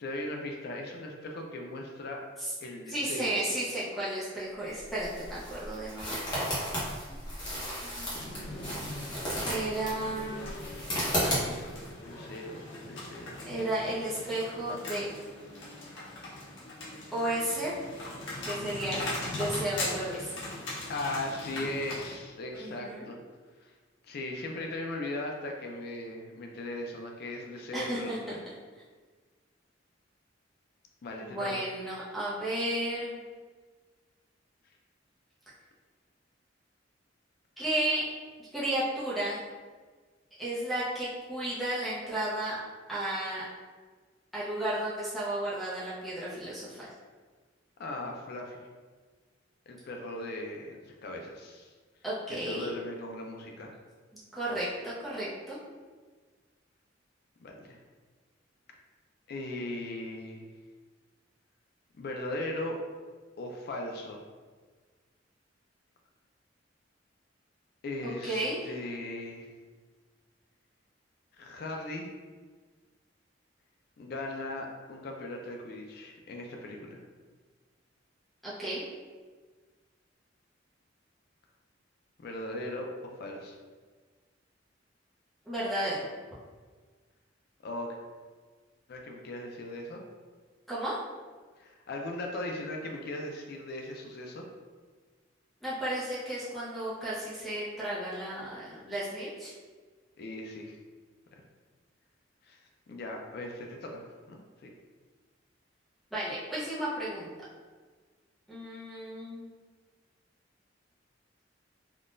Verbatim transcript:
Te doy una pista, es un espejo que muestra el Sí sé, deseo. sí sé cuál espejo es. Espérate, me acuerdo de nuevo. Era, Deseo, deseo. era el espejo de O S, que sería deseo al revés. Así es, exacto. Sí, siempre también me olvidaba hasta que me, me enteré de eso, ¿no? Que es deseo al revés. Vale, te toca. Bueno, a ver. ¿Qué criatura es la que cuida la entrada a, al lugar donde estaba guardada la piedra filosofal? Ah, Fluffy, el perro de tres cabezas, Ok, que todo duerme con la música. correcto, correcto. Vale. Eh, ¿verdadero o falso? Ok. Este, Harry gana un campeonato de Quidditch en esta película. Ok. ¿Verdadero o falso? Verdadero. ¿O ¿algo que me quieras decir de eso? ¿Cómo? ¿Algún dato adicional que me quieras decir de ese suceso? Me parece que es cuando casi se traga la, la snitch. Y sí. Bueno, ya, este te toca, ¿no? Sí. Vale, última pregunta. Mm,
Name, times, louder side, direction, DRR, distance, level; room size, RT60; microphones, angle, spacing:
voice 1, 0.0-2.2 2.6-3.4 11.2-13.4 20.9-23.2 23.6-23.7 24.0-28.4 31.0-31.6 47.8-48.7 49.7-51.7 52.3-53.7 57.4-57.8 59.3-60.5 62.0-62.8 63.4-64.2 67.8-69.5 71.4-72.1 74.0-77.0 82.2-82.9 83.2-83.6 87.6-88.0 88.9-90.0 91.6-94.4 100.2-100.8 101.3-101.4 102.5-102.6 102.9-104.7, left 1 dB, 55° left, 2 dB, 0.4 m, -38 dB
voice 2, 2.9-6.2 7.8-8.1 9.5-10.4 13.5-15.1 17.1-17.7 18.4-19.0 19.3-20.3 22.6-23.1 27.7-28.4 31.2-33.2 37.6-38.1 38.5-39.4 40.4-42.6 42.9-43.5 44.3-46.9 52.0-52.7 54.3-55.6 68.0-68.7 78.4-78.8 85.5-86.1 90.7-91.0 95.6-99.5 106.1-107.3 108.5-109.5, right 1 dB, ahead, -10 dB, 0.7 m, -33 dB
sound 1, 4.7-11.9, equal, 25° left, 1.0 m, -34 dB
sound 2, 8.1-22.1, left 2 dB, 75° left, 0.8 m, -40 dB
3.6 x 2.3 x 2.5 m, 1.4 s
head